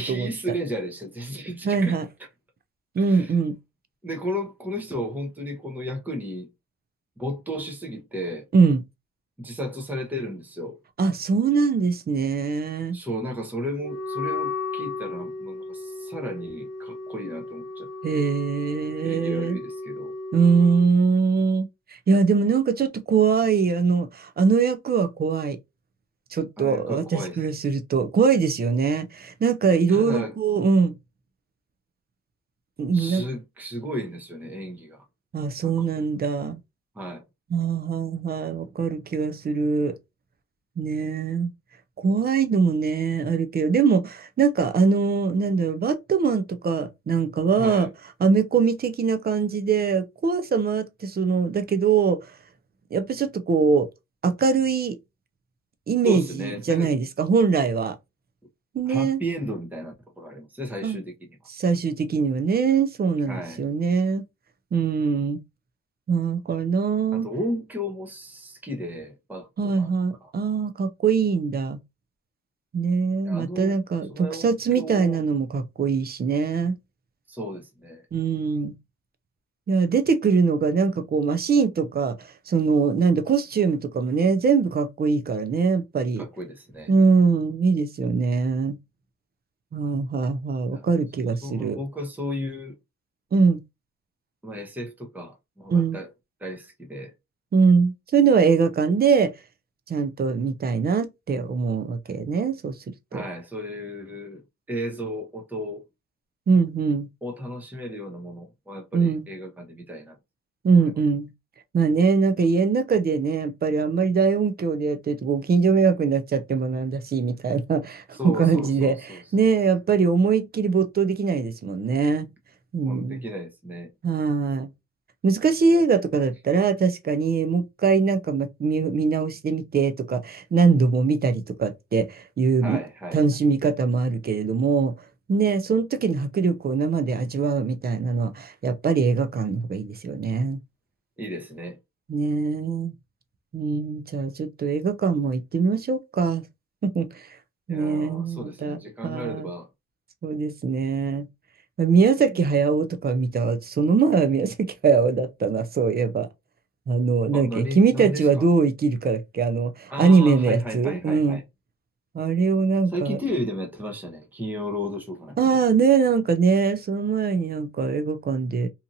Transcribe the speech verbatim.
と思った。ヒース・レジャーでした全然。はいはい。うんうん。でこのこの人は本当にこの役に没頭しすぎてうん。自殺されてるんですよ。あ、そうなんですね。そうなんかそれもそれを聞いたらなんかさらにかっこいいなと思っちゃって演技悪へえ。いですけど。うーん。いや、でもなんかちょっと怖い。あの、あの役は怖い。ちょっとあの役は怖いです。私からすると怖いですよね。なんかいろいろただこう、うん、うんな、すすごいんですよね演技が。あ、なんかそうなんだ。ははい。あ、はいはい、わかる気がする。ねえ。怖いのもね、あるけど、でも、なんかあの、なんだろう、バットマンとかなんかは、はい。アメコミ的な感じで、怖さもあって、その、だけど、やっぱりちょっとこう、明るいイメージそうですね。なんかじゃないですか、本来は。ね。ハッピーエンドみたいなところがありますね、最あ、終的には。最終的にはね、そうなんですはい。よね。うん。なんかな。あと音響も好きで、バットはいはい。マンとか。ああ、かっこいいんだ。ね。またなあの、んかその音特撮みたいな響、のもかっこいいしね。そうですね。うん。いや、出てくるのがなんかこうマシーンとか、その、なんでコスチュームとかもね、全部かっこいいからね、やっぱり。かっこいいですうね。ん、いいですよね。はいはいはい。わかる気がする。僕はそういう、うん、まあ、エスエフ とか、まあ、うん、大大好きで、うん。そういうのは映画館でちゃんと見たいなって思うわけね。そうすると。はい、そういう映像、音うん、うん、を楽しめるようなものはやっぱりうん、映画館で見たいなとうん、思います。うん。まあね、なんか家の中でね、やっぱりあんまり大音響でやってると、ご近所迷惑になっちゃってもなんだし、みたいな そうそうそう感じで。そうそう。ね、やっぱり思いっきり没頭できないですもんね。うもうでん。きないですね。はい。難しい映画とかだったら、確かにもう一回なんかま見、見直してみてとか、何度も見たりとかっていうはいはいはい。楽しみ方もあるけれども、ね、その時の迫力を生で味わうみたいなのは、やっぱり映画館の方がいいですよね。いいですね。ねえ。うん、じゃあちょっと映画館も行ってみましょうか。いやねえ、ー、そうですね。また、時間があれはい。ば、そうですね。宮崎駿とか見た、その前は宮崎駿だったな、そういえば。あの、なんあ、だっけ、何、君たちは何ですか？どう生きるかだっけ、あの、アニメああー、のやつ。はいはいはいはいうん。はい。あれをなんか、最近テレビでもやってましたね。金曜ロードショーかなんかで。ああね、なんかね、その前になんか映画館で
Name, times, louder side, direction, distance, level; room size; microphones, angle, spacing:
voice 1, 0.0-2.0 3.0-3.4 4.0-6.5 7.2-8.5 9.4-10.8 12.9-18.3 19.0-20.1 26.6-27.5 29.9-30.4 32.9-35.0 35.6-36.0 36.9-37.2 47.6-47.9 56.0-56.9 58.9-61.3 63.3-63.6 67.1-69.9 70.2-70.3 73.2-73.8 74.1-75.2 77.3-78.1 86.2-86.9 90.7-90.9 91.4-92.7 94.4-96.1 96.4-97.1 103.1-104.4 104.7-105.8 107.2-110.2 110.8-111.0 118.1-119.5 122.8-123.9 132.6-133.2 141.2-141.8 147.7-149.7 152.3-152.5 157.3-158.4 159.9-161.4 162.9-165.4, equal, 5° right, 0.8 m, -34 dB
voice 2, 1.6-2.0 3.0-3.6 8.5-8.8 11.0-13.0 18.0-19.6 20.3-21.7 22.1-25.6 26.3-30.9 32.8-33.2 35.3-36.6 37.5-39.9 40.8-41.5 42.0-47.9 48.2-52.2 52.9-53.9 54.2-55.0 55.9-58.0 58.7-59.2 60.8-61.0 61.5-64.2 64.7-65.4 66.1-67.3 69.6-71.8 72.7-76.8 78.1-78.7 79.7-86.2 86.9-88.8 89.7-91.8 93.3-93.6 95.7-96.0 97.5-99.3 99.9-102.7 103.1-103.2 106.5-107.1 108.9-109.2 110.6-111.3 111.7-122.3 122.7-123.2 124.0-124.7 125.2-132.8 133.1-134.9 135.3-140.6 142.1-142.9 143.5-146.4 146.8-147.3 147.7-149.5 150.2-151.3 151.8-156.3 156.9-161.4 162.1-163.2 165.4-168.7, right 5 dB, 30° right, 0.5 m, -22 dB
Wind instrument woodwind instrument, 13.8-20.9, left 3 dB, 55° left, 0.6 m, -34 dB
2.8 x 2.5 x 2.6 m
cardioid pair, 90°, 30 cm